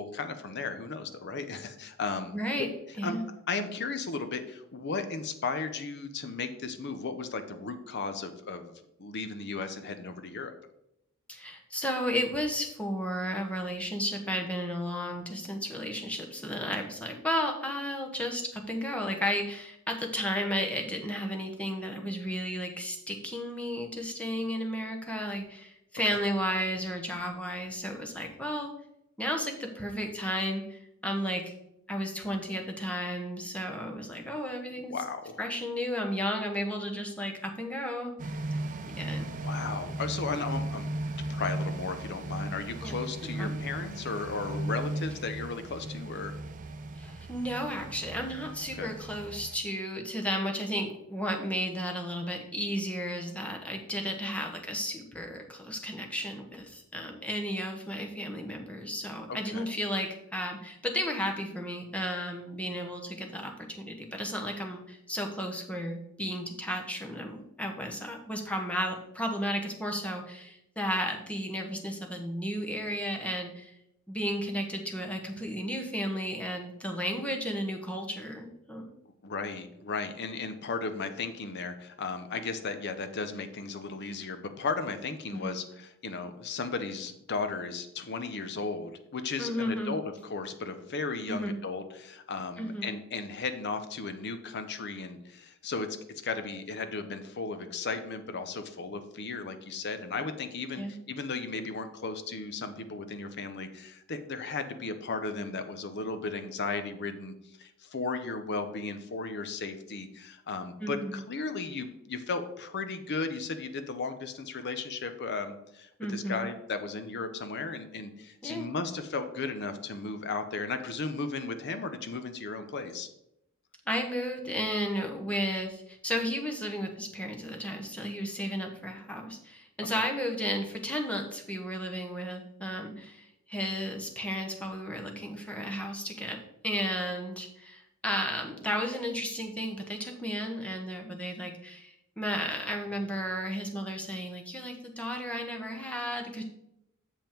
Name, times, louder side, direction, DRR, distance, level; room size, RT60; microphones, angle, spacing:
voice 1, 0.0-2.7 3.0-3.2 3.5-10.5 34.9-35.4 39.4-46.4 48.7-48.9 59.3-59.7 79.2-123.1, left 4 dB, 50° left, 9 dB, 0.7 m, -35 dB
voice 2, 2.3-2.7 3.0-3.3 11.3-28.7 29.2-31.5 31.9-34.9 35.4-38.4 38.9-39.3 42.8-42.9 43.4-43.5 47.0-73.7 74.1-78.9 85.3-85.6 89.4-90.0 91.3-91.6 92.6-92.9 100.8-101.0 110.8-111.2 116.0-116.5 118.4-118.7 123.9-136.4 136.6-146.4, equal, 5° left, 2 dB, 1.0 m, -33 dB
sound 1, 38.2-49.6, right 1 dB, 35° right, 0.5 m, -36 dB
7.4 x 5.3 x 4.5 m, 0.81 s
head